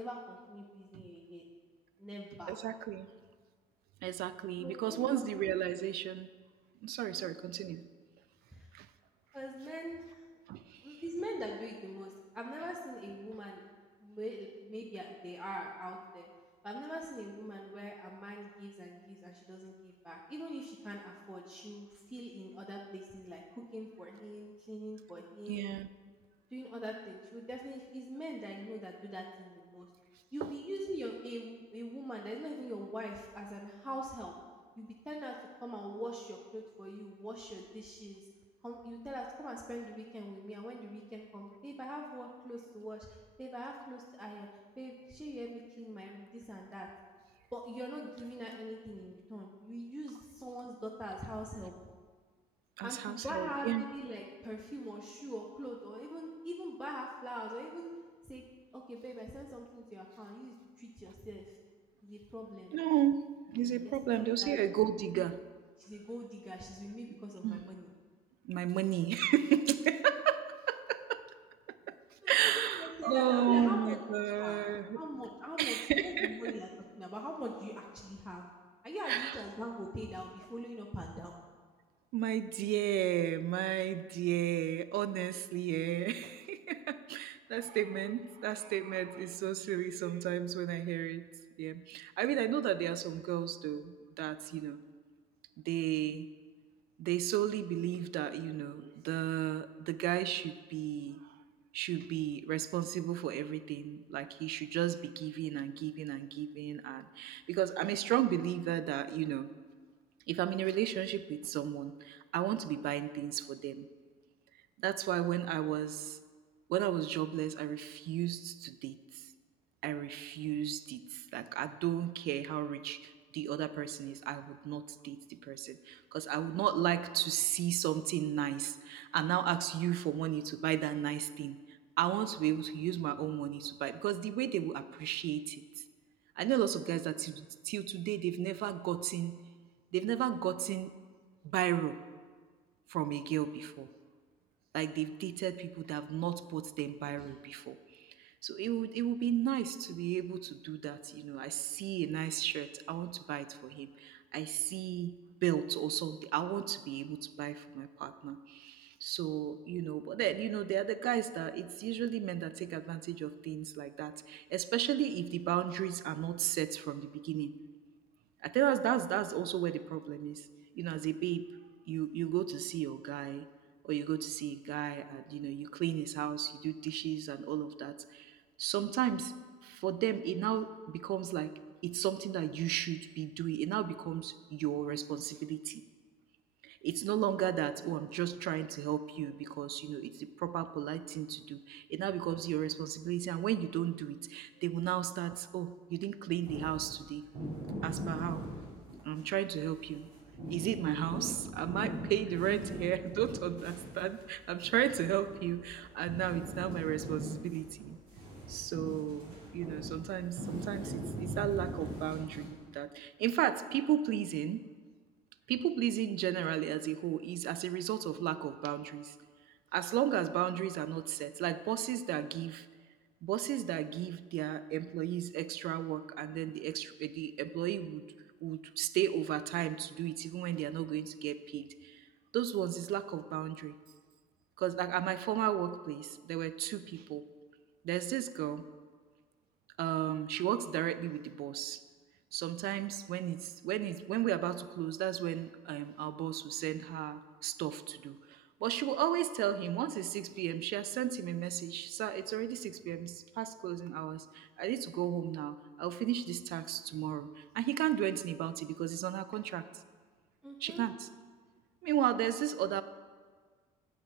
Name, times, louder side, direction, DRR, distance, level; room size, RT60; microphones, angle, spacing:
voice 1, 0.0-1.4 2.0-2.6 4.6-5.3 7.1-7.3 8.5-8.7 9.3-10.2 10.8-13.6 14.0-16.3 16.6-25.6 26.5-29.9 30.3-34.3 34.8-38.2 38.6-44.5 44.8-46.9 47.5-51.7 52.8-57.9 58.3-58.4 58.7-61.6 62.0-62.7 63.8-64.5 65.2-65.3 65.8-67.9 72.2-74.0 74.3-74.6 74.9-76.7 77.0-78.5 78.8-81.3 147.2-147.3 202.5-202.9 260.4-260.9, equal, 5° right, -2 dB, 0.9 m, -44 dB
voice 2, 2.5-3.1 4.0-6.3 6.8-7.9 8.7-8.9 10.5-11.0 25.5-25.9 30.4-30.5 52.8-53.8 62.7-65.4 67.1-67.2 67.4-67.7 68.4-71.2 71.9-72.0 72.3-75.0 75.6-76.5 79.1-79.4 82.1-91.3 91.6-94.8 95.7-96.3 97.0-101.3 101.7-109.5 110.3-113.9 114.8-116.2 116.7-119.3 119.8-131.6 132.0-135.8 136.4-139.4 139.9-141.0 141.4-142.0 142.9-143.9 144.7-167.5 168.4-170.5 170.7-171.5 171.9-173.5 173.8-179.3 179.6-181.5 181.8-185.8 186.6-197.2 197.8-198.4 199.0-200.1 200.5-208.0 208.5-214.6 215.5-219.1 219.7-222.7 223.2-228.0 228.4-232.0 232.3-233.8 234.6-237.3 237.8-238.6 239.8-241.8 242.3-259.7 260.6-261.1 261.8-262.8, right 12 dB, 50° right, 15 dB, 0.4 m, -34 dB
sound 1, 196.4-199.3 199.7-205.8 206.1-212.7, right 1 dB, 80° right, 2.5 m, -41 dB
8.5 x 6.0 x 4.4 m, 1.5 s
figure-of-eight pair, 55°, 20 cm